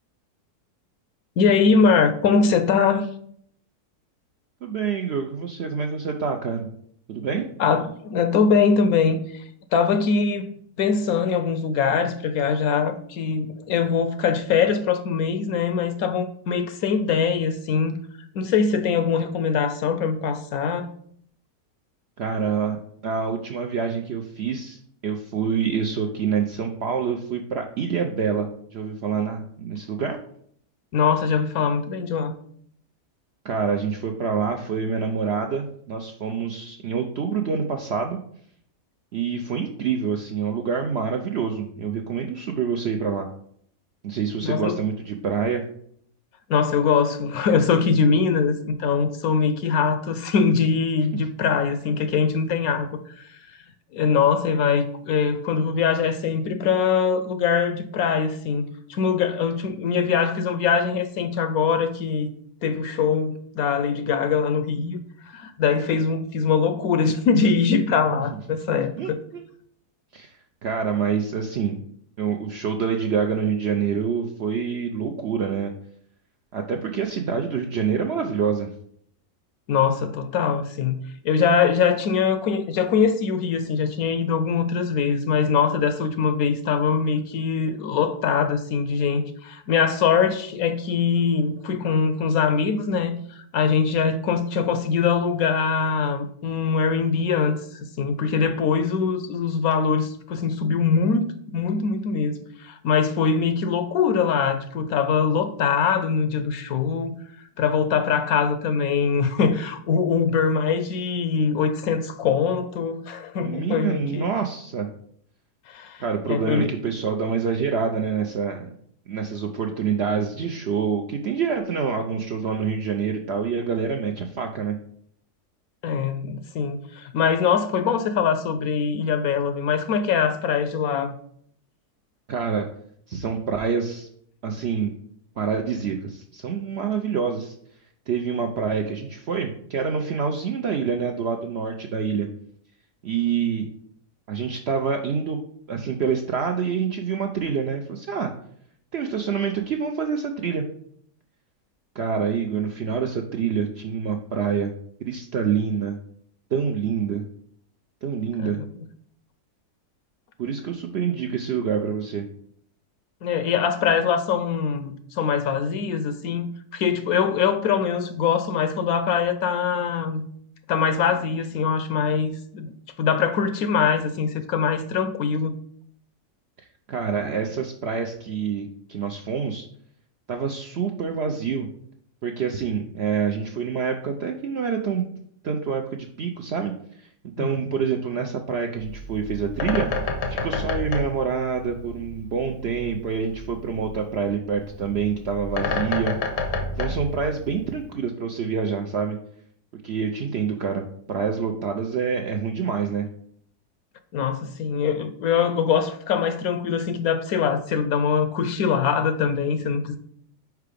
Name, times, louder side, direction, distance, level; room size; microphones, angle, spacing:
voice 1, 1.4-3.1 7.6-9.4 9.7-10.5 10.8-17.9 18.3-20.9 30.9-32.3 44.4-44.8 46.5-52.9 53.2-53.3 53.9-62.3 62.6-65.0 65.3-69.2 79.7-81.0 81.2-93.2 93.5-97.6 98.0-107.2 107.6-114.3 115.7-116.7 125.8-131.2 158.4-158.7 163.2-170.2 170.7-172.7 173.0-175.5 187.4-187.6 204.1-210.0, left 6 dB, 70° left, 0.9 m, -22 dB
voice 2, 4.6-6.7 7.1-7.5 22.2-30.2 33.4-38.2 39.1-43.3 44.0-45.6 68.1-68.2 69.0-69.4 70.1-70.4 70.6-71.8 72.2-75.7 76.5-78.7 113.4-114.9 116.0-118.7 119.1-124.8 132.3-132.7 133.1-134.1 134.4-134.9 135.4-137.5 138.1-142.3 143.0-143.6 144.3-145.4 145.7-148.3 148.9-150.6 152.0-154.7 155.0-156.0 156.5-157.2 158.0-158.6 160.4-162.2 176.9-179.7 180.3-181.7 182.2-185.0 185.4-186.7 187.0-187.1 187.4-189.9 190.3-196.1 196.8-199.2 199.8-203.1, right 6 dB, 70° right, 0.6 m, -26 dB
Bird, 188.8-197.9, left 3 dB, 90° left, 1.5 m, -30 dB
4.8 x 4.7 x 5.0 m
omnidirectional pair, 1.7 m